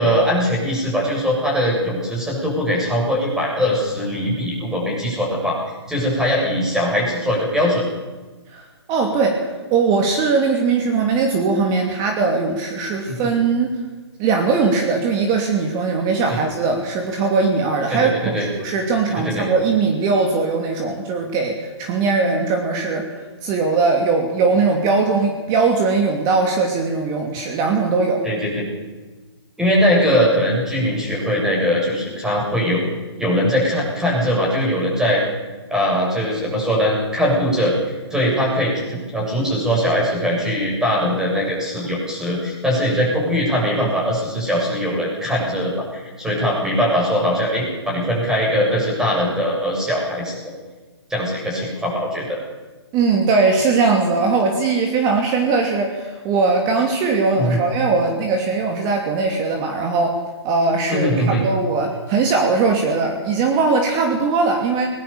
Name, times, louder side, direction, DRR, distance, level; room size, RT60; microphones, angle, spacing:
voice 1, 0.0-5.6 5.9-7.8 13.1-13.3 16.3-16.4 17.9-18.5 19.2-19.5 28.2-28.7 29.6-32.8 33.2-35.2 35.7-50.4 51.1-52.4 57.4-57.6 60.9-61.5, equal, 5° right, -2 dB, 7.2 m, -21 dB
voice 2, 8.9-9.4 9.7-13.7 14.2-18.1 18.4-23.2 23.4-28.2 52.9-60.1 60.4-61.1 61.4-64.9, right 4 dB, 25° right, 3 dB, 2.7 m, -20 dB
21.0 x 19.0 x 7.0 m, 1.3 s
hypercardioid pair, 140°, 14 cm